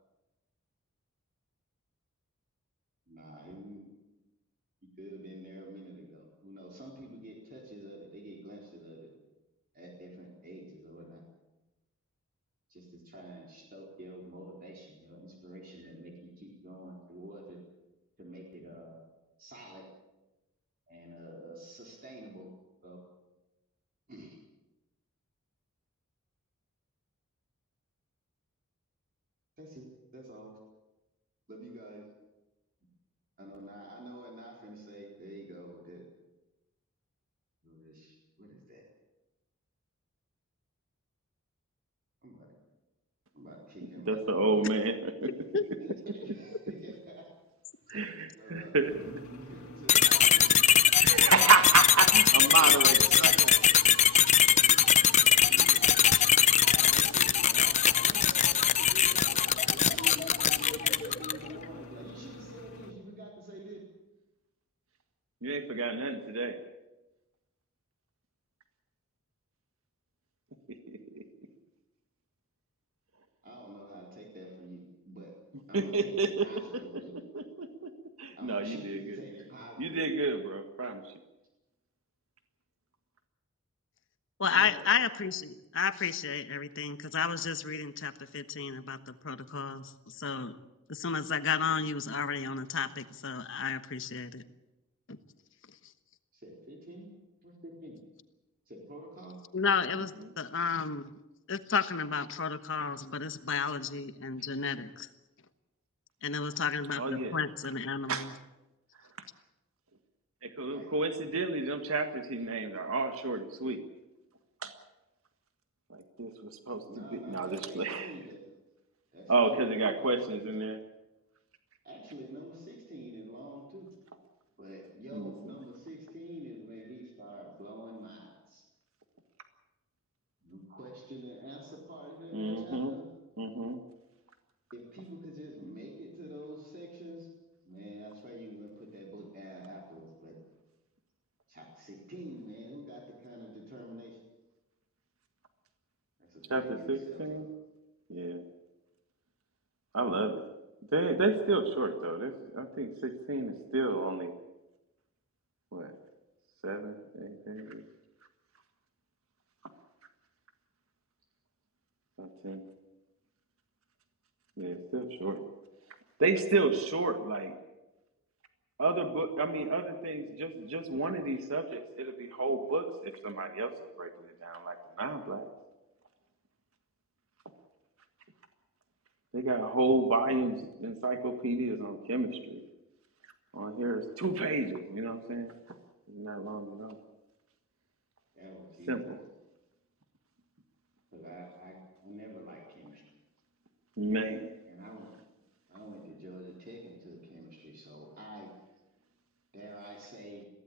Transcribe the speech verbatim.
Nah, he, he could have been there a minute ago. You know, some people get touches of it, they get glimpses of it at different ages or whatnot, just to try and stoke your motivation, your inspiration to make you keep going towards it, to make it uh solid and uh sustainable. So that's it. That's all. Love you guys. I know now. I know what now. Finna say. There you go with that. What is that? I'm about to. I'm about to kick him That's the old man. I'm moderating. You ain't forgot nothing today. I don't know how to take that from you, but I'm gonna take it positively. No, you did good. You did good, bro. Promise you. Well, I, I appreciate I appreciate everything, because I was just reading chapter fifteen about the protocols. So as soon as I got on, you was already on the topic. So I appreciate it. Said fifteen? What's fifteen? Said protocol? No, it was the um. It's talking about protocols, but it's biology and genetics, and it was talking about oh, the yeah. plants and the animals. And co- coincidentally, them chapters he named are all short and sweet. Like this was supposed to no, be. No, no this was. Oh, because it got questions in there. Actually, number sixteen is long too. But yo, number sixteen is when he started blowing minds. The question and answer part of that mm-hmm. chapter. Mm-hmm. If people could just make it to those sections, man, I swear you wouldn't put that book down afterwards. But chapter sixteen, man, who got the kind of determination? That's a chapter sixteen. Yeah, I love it. They they still short though. This I think sixteen is still only what seven, eight pages. ten. Yeah, it's still short. They still short. Like other book, I mean, other things. Just just one of these subjects, it'll be whole books if somebody else is breaking it down, like the non-blacks. They got whole volumes, encyclopedias on chemistry. On here it's two pages. You know what I'm saying? It's not long at all. That was simple. Cause I, I I never liked chemistry. Man. And I went I went to Georgia Tech and took chemistry, so I dare I say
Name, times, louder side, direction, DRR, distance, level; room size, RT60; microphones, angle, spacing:
voice 1, 3.1-3.9 5.0-9.1 9.7-11.2 12.7-17.6 18.2-19.0 19.4-19.9 20.9-22.5 22.8-23.0 24.1-24.4 29.6-29.9 30.1-30.5 31.5-32.0 33.4-36.0 37.6-38.8 42.2-42.5 43.3-44.6 45.8-47.3 47.9-48.1 48.4-50.5 52.3-52.8 55.3-55.8 56.6-63.9 73.4-75.4 75.7-77.2 78.3-80.0 84.6-85.0 96.3-97.1 97.4-98.0 98.7-99.4 106.4-106.9 107.3-107.4 110.6-110.9 116.9-118.4 119.1-120.5 121.8-124.0 124.6-128.6 130.4-133.1 134.7-137.3 137.6-140.4 141.5-144.2 146.2-147.5 188.3-189.0 191.1-193.0 194.7-195.1 195.7-198.5 199.5-200.5, right 1 dB, 40° right, -1 dB, 4.4 m, -47 dB
voice 2, 44.1-45.3 47.9-48.9 51.0-53.5 65.4-66.6 70.9-71.2 75.7-76.5 77.3-77.9 78.2-79.2 79.8-81.0 107.0-107.4 108.1-108.3 110.4-113.8 114.6-114.7 115.9-118.1 119.3-120.8 125.1-125.3 132.3-133.0 133.4-133.8 146.5-147.5 148.1-148.4 149.9-150.5 150.9-154.3 155.7-155.9 156.6-157.8 162.2-162.6 164.6-165.4 166.2-167.5 168.8-174.1 174.4-175.5 179.3-182.6 183.5-185.5 186.1-187.0 188.9-189.2 194.0-194.5, right 3 dB, 70° right, 8 dB, 1.7 m, -31 dB
sound 1, 48.8-62.9, equal, 85° left, 2.7 m, -48 dB
sound 2, 49.9-61.5, left 9 dB, 30° left, 0.7 m, -22 dB
voice 3, 84.4-90.6 90.9-94.4 95.1-95.2 99.5-101.1 101.5-105.1 106.2-108.3, left 6 dB, 60° left, 11 dB, 1.2 m, -32 dB
22.5 x 16.5 x 8.7 m, 0.99 s
head